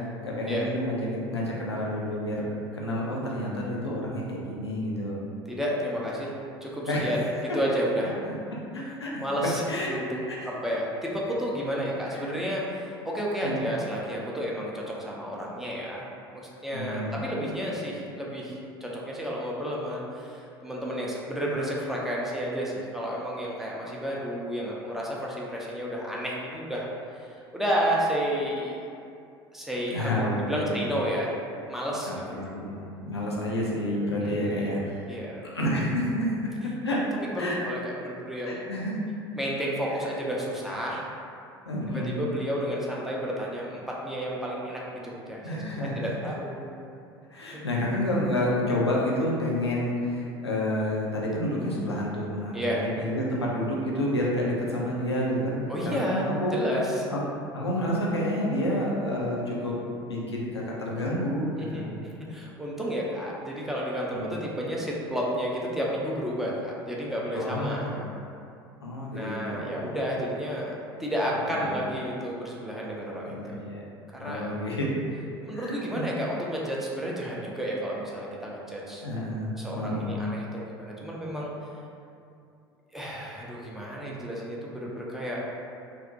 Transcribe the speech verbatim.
Nggak pengen Iya. gitu ngajak ngajak kenalan dulu biar kenal, oh ternyata dia tuh orangnya kayak gini gitu. Tidak, terima kasih. Cukup sekian, itu aja udah. Males untuk apa ya, tipeku tuh gimana ya, Kak, sebenarnya oke-oke aja selagi aku tuh emang cocok sama orangnya ya. Maksudnya tapi Mmm. lebihnya sih, lebih cocoknya sih kalau ngobrol sama temen-temen yang se bener-bener sefrekuensi aja sih. Kalau emang yang kayak masih baru, yang aku ngerasa first impression-nya udah aneh gitu, udah udah say say no, dibilang say no ya, males gitu. Oke, males aja sih berarti ya, Kak, ya. Iya. Tapi pernah kali, Kak, bener-bener yang maintain fokus aja udah susah, tiba-tiba Mhm. beliau dengan santai bertanya, "Empat mie ayam paling enak di Jogja?" Saya tidak tahu. Nah, Kakak kalau nggak coba gitu pengen, eee, tadi kan duduknya sebelahan tuh, nah pengen Iya. pindah tempat duduk gitu biar kayak deket sama dia gitu kan. Oh Karena iya, aku jelas. ak aku ngerasa kayaknya dia, eee, cukup bikin Kakak terganggu gitu. Mhm. Untung ya, Kak, jadi kalau di kantorku tuh tipenya seat plot-nya gitu tiap minggu berubah, Kak, jadi nggak boleh sama. Oh. Oh, kayak gitu. Nah, ya udah jadinya tidak akan lagi gitu bersebelahan dengan orang Oh, itu. iya. Karena Oke. menurutku gimana ya, Kak, untuk nge-judge sebenarnya jahat juga ya kalau misalnya kita nge-judge Heeh, seorang ini mhm. aneh atau gimana, cuman memang aduh gimana ya jelasinnya tuh bener-bener kayak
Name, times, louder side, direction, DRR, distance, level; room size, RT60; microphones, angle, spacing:
voice 1, 0.0-2.4 2.7-5.2 6.9-7.1 7.5-7.6 8.7-9.2 9.7-10.5 12.3-12.4 13.4-13.7 16.7-17.2 29.9-30.8 32.1-35.1 35.4-37.0 37.4-37.7 38.4-39.0 41.7-42.2 45.4-46.1 47.3-52.5 53.0-56.6 57.1-57.2 57.5-61.9 64.1-64.4 67.3-68.0 68.8-70.0 71.6-71.7 73.2-73.8 74.2-75.2 75.5-76.0 79.0-80.2, left 1 dB, 85° left, -4 dB, 0.4 m, -29 dB
voice 2, 5.5-6.3 6.6-8.1 9.2-10.1 10.5-16.0 16.3-26.9 27.1-28.9 29.5-30.2 30.5-31.3 31.7-32.5 34.2-34.5 35.1-35.4 37.3-38.7 39.4-41.1 42.0-45.6 45.9-46.7 47.5-47.6 52.5-52.8 55.7-57.1 61.6-68.1 69.1-73.5 74.2-74.5 75.4-79.0 79.5-81.5 82.9-85.5, equal, ahead, -5 dB, 0.4 m, -31 dB
2.3 x 2.0 x 2.6 m, 2.5 s
figure-of-eight pair, 70°, 13 cm